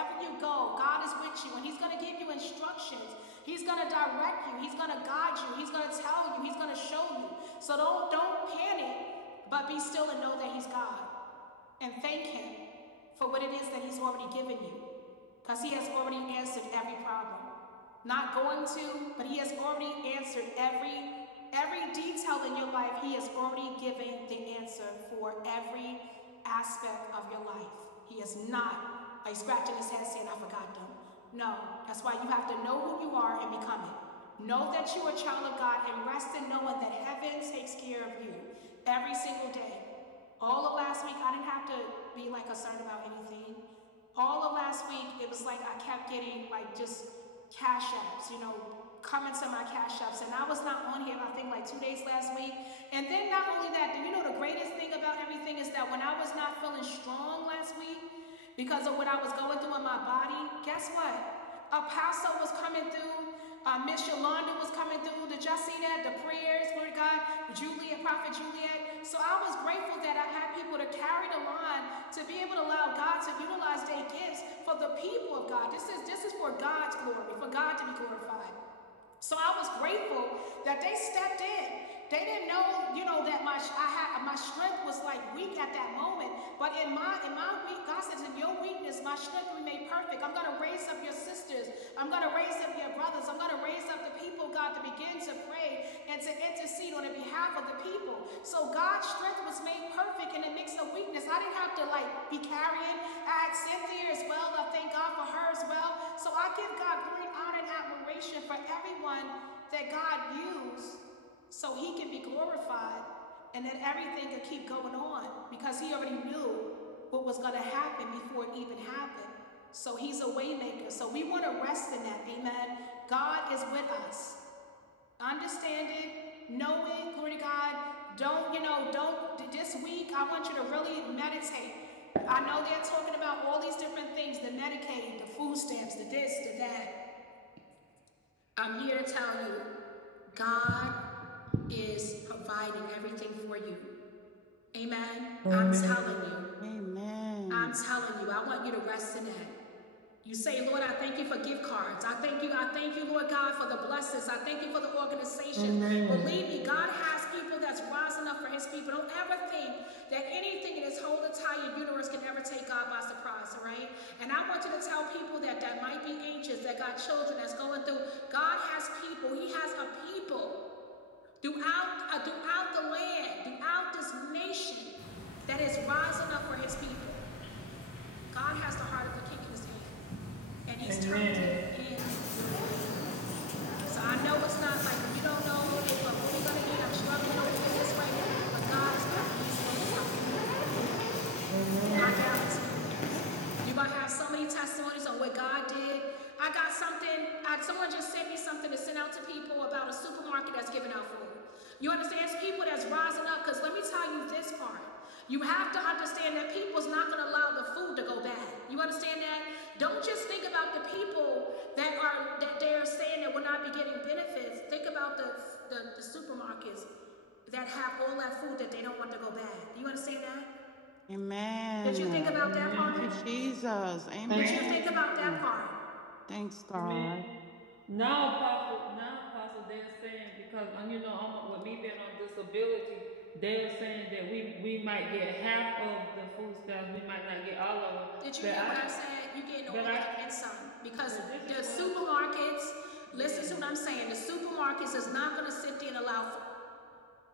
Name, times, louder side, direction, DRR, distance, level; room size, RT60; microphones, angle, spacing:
voice 1, 0.0-9.0 9.4-11.0 11.8-12.5 13.2-14.8 15.4-17.5 18.0-21.1 21.5-26.0 26.4-27.7 28.1-28.8 29.2-30.9 31.3-33.9 34.4-39.8 40.4-43.6 44.1-47.0 47.5-48.7 49.0-61.2 61.7-78.5 79.2-109.3 109.7-111.0 111.5-113.0 113.5-116.6 117.1-119.3 119.7-124.3 125.2-126.1 126.5-127.8 128.1-131.7 132.3-136.9 138.6-139.7 140.4-140.9 141.7-143.9 144.7-146.4 147.5-149.5 150.2-170.5 171.4-174.9 175.5-177.2 178.3-179.9 180.7-183.1 183.9-190.6 192.0-193.2 193.6-215.4 215.7-216.8 217.5-220.5 221.8-223.1 224.4-225.7 238.2-246.4, left 3 dB, 55° left, 4 dB, 1.1 m, -35 dB
voice 2, 141.5-141.8 145.4-146.0 155.6-156.3 180.8-181.6 191.5-192.2 222.4-223.2 224.3-224.8 226.8-227.1 227.9-233.0 233.3-238.8 239.7-240.3 241.1-241.9 243.1-243.4, right 2 dB, 50° right, 2 dB, 0.7 m, -34 dB
voice 3, 146.6-147.8 221.1-222.4 222.8-224.8 225.2-225.5 226.3-227.3, equal, ahead, 9 dB, 0.3 m, -37 dB
rainy night and cars, 175.0-182.0, equal, 85° left, 2.8 m, -45 dB
Fire, 182.0-193.7, left 2 dB, 30° left, 1.0 m, -35 dB
17.5 x 10.5 x 3.4 m, 2.7 s
head